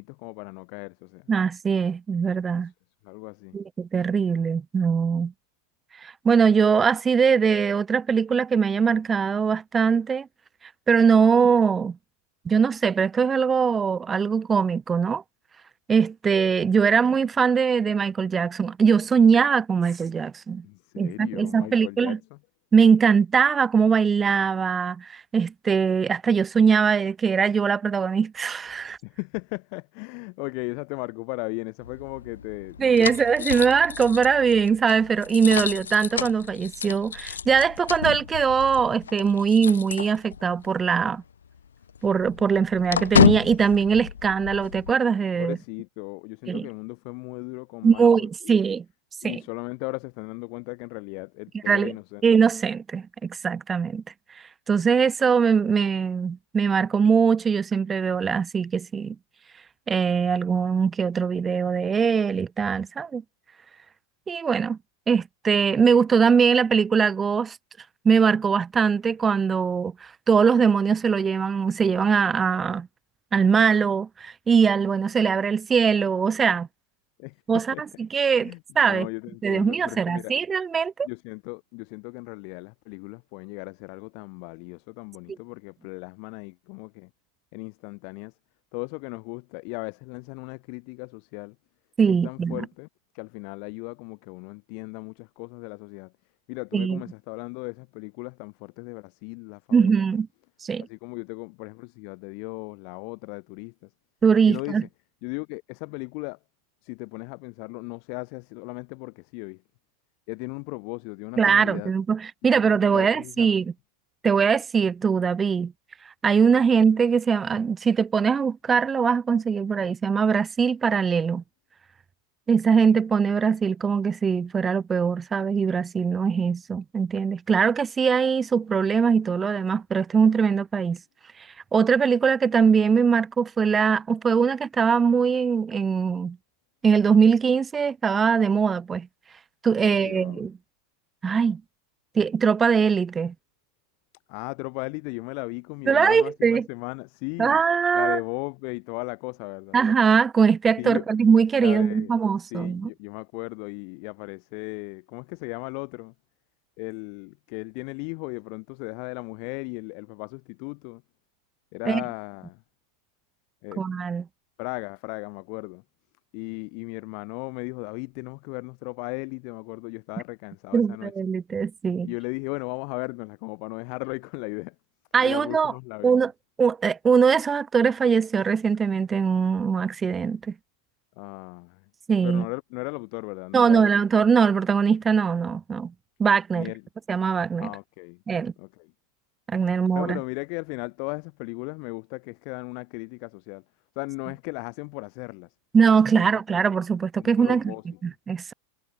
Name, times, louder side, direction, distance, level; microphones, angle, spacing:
voice 1, 0.0-1.3 3.0-3.6 20.6-22.4 29.0-33.6 45.4-48.6 49.2-52.2 77.2-77.8 78.3-80.4 81.0-87.1 87.5-88.3 88.7-91.6 92.1-92.9 93.1-96.1 96.5-100.1 100.8-103.9 104.5-104.8 105.2-106.4 106.8-109.6 110.3-111.9 112.6-113.6 139.8-140.4 144.3-147.6 147.9-149.8 150.8-151.0 151.6-152.2 152.5-156.1 156.8-161.0 161.7-162.6 163.6-164.1 164.6-165.8 166.3-171.1 172.0-174.7 175.2-176.3 181.2-181.8 182.2-183.9 186.5-186.8 187.6-188.2 188.6-188.9 189.9-193.6 193.9-195.5 196.1-196.6 197.2-197.8, left 40 dB or more, 45° left, 4.5 m, -36 dB
voice 2, 1.3-2.7 3.5-5.3 6.0-10.3 10.9-12.0 12.4-15.2 15.9-20.6 21.0-22.2 22.7-29.0 32.8-41.2 42.0-45.6 46.5-46.7 47.8-48.8 49.2-49.4 51.7-51.9 52.2-54.0 54.4-59.2 59.9-63.2 64.3-64.8 65.1-67.6 68.0-72.9 73.3-76.7 77.5-77.7 78.0-79.1 79.4-81.1 92.0-92.6 96.7-97.0 99.7-100.3 100.6-100.9 104.2-104.8 111.4-113.7 114.2-115.7 116.2-121.4 122.5-131.0 131.4-136.4 136.8-139.1 139.6-140.5 141.2-141.6 142.1-143.3 145.9-146.6 147.4-148.2 149.7-152.9 161.9-162.0 163.8-164.2 170.7-172.1 175.1-175.7 176.0-176.3 176.6-180.5 182.1-182.4 183.5-185.9 186.2-186.7 187.1-187.7 188.3-188.5 189.5-190.2 195.7-197.7 198.0-198.5, right 6 dB, 20° right, 0.8 m, -21 dB
sound 1, 31.8-40.7 41.0-41.1 41.4-44.9, left 7 dB, 70° left, 1.0 m, -29 dB
figure-of-eight pair, 90°, 0 cm